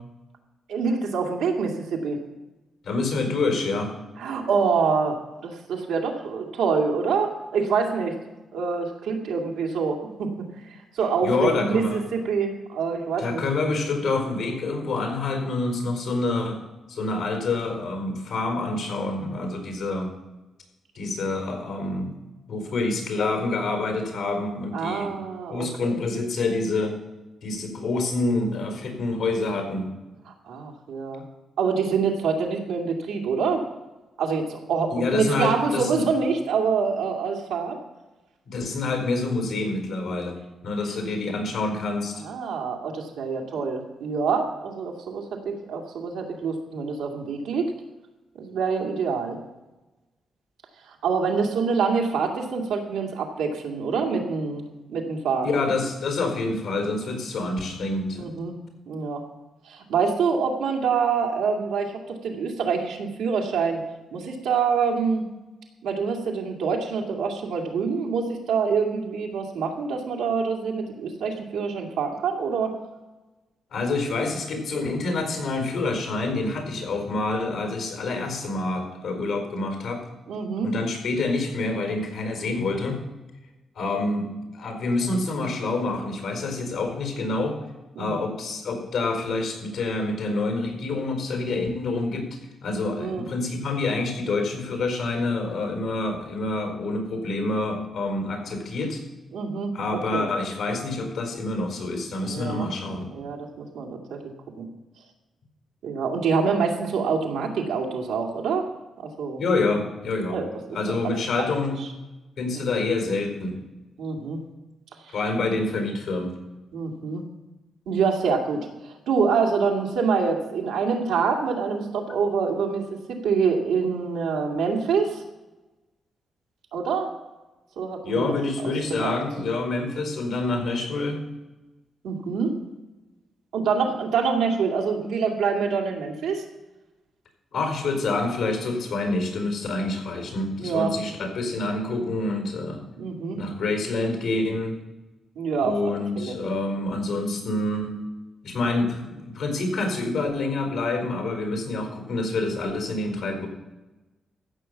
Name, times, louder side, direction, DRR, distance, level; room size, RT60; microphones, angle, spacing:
voice 1, 0.7-2.2 4.2-8.2 8.5-10.3 10.6-13.4 24.7-26.0 30.5-31.2 31.6-33.6 34.2-37.8 42.2-47.7 48.4-49.4 51.0-55.5 58.2-58.5 58.9-59.2 59.7-63.8 64.1-65.3 65.8-72.8 80.3-80.7 85.1-85.2 88.0-88.2 93.0-93.2 99.3-100.3 102.2-102.7 103.1-104.7 105.8-108.7 109.0-109.4 110.3-110.5 110.9-111.1 114.0-114.4 115.1-115.2 116.7-117.2 117.9-118.7 119.1-122.8 123.1-125.2 126.7-127.1 127.8-128.3 128.9-129.1 132.0-132.5 133.5-136.4 140.6-140.9 143.0-143.4 145.4-146.4, right 5 dB, 85° right, 1 dB, 2.3 m, -26 dB
voice 2, 2.8-3.9 11.2-12.0 13.1-16.6 16.9-20.1 20.9-22.1 22.5-25.1 25.5-26.9 27.4-29.9 34.9-36.0 38.5-42.2 55.4-58.2 73.7-80.0 80.6-83.0 83.7-87.6 88.0-92.3 92.6-99.0 99.7-103.1 109.4-110.4 110.7-111.8 112.4-113.6 115.1-116.3 128.0-131.2 137.5-142.8 143.3-144.8 145.6-147.9 148.4-153.5, left 3 dB, 80° left, 4 dB, 4.6 m, -27 dB
15.0 x 6.7 x 7.2 m, 1.1 s
supercardioid pair, 50°, 0 cm